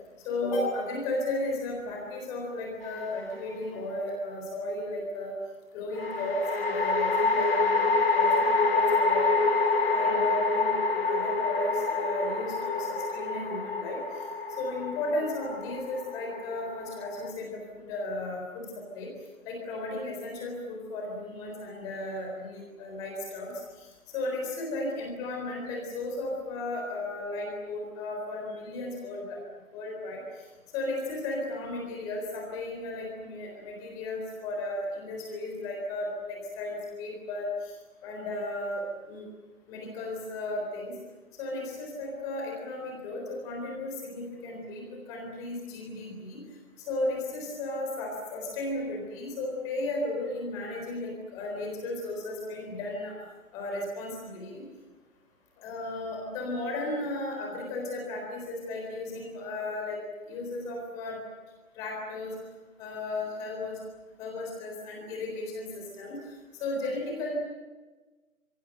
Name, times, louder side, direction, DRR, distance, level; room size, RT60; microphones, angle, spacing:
voice 1, 0.2-5.3 5.7-9.4 9.9-14.0 14.6-17.6 17.9-18.6 18.9-19.1 19.4-23.5 24.1-29.4 29.7-30.2 30.7-37.7 38.0-39.2 39.7-40.9 41.4-46.4 46.9-53.1 53.5-54.6 55.6-60.0 60.3-61.2 61.8-62.3 62.8-63.7 64.2-66.2 66.6-67.3, left 2 dB, 10° left, 0 dB, 4.0 m, -34 dB
sound 1, 2.8-3.5 6.0-17.3, left 3 dB, 45° left, 3.9 m, -27 dB
27.5 x 24.5 x 7.8 m, 1.3 s
figure-of-eight pair, 160°, 42 cm